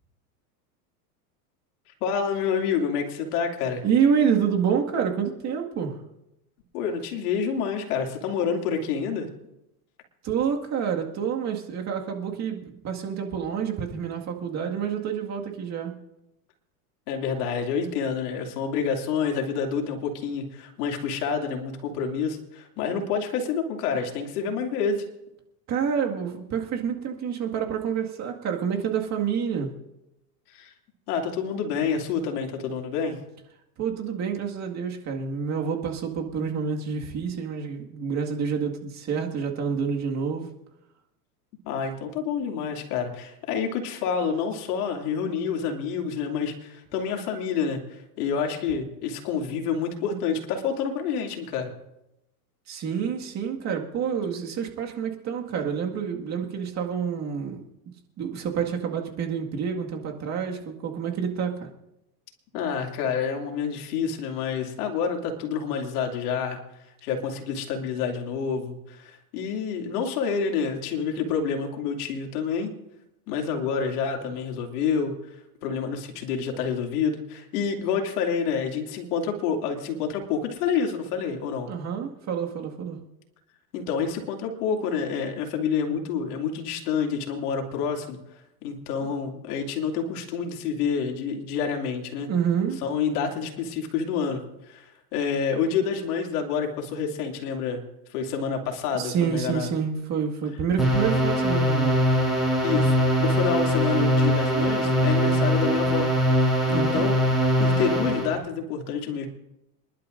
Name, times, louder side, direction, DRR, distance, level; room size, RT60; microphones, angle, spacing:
voice 1, 2.0-3.8 6.7-9.3 17.1-25.0 30.5-30.7 31.1-33.2 41.6-51.7 62.5-66.6 67.0-72.7 73.3-75.1 75.6-81.7 83.7-88.2 88.6-92.3 92.8-97.8 98.1-99.7 102.6-102.9 103.2-106.1 106.7-107.2 107.6-109.3, left 6 dB, 75° left, 2 dB, 2.7 m, -28 dB
voice 2, 3.8-6.0 10.2-16.0 25.7-29.7 33.8-40.5 52.7-57.6 58.2-61.7 81.7-83.0 92.3-92.8 98.9-102.0 106.7-107.0, right 7 dB, 35° right, 1 dB, 2.0 m, -28 dB
sound 1, 100.8-108.3, equal, ahead, 6.1 m, -22 dB
27.0 x 11.5 x 2.6 m, 0.87 s
supercardioid pair, 130°, 46 cm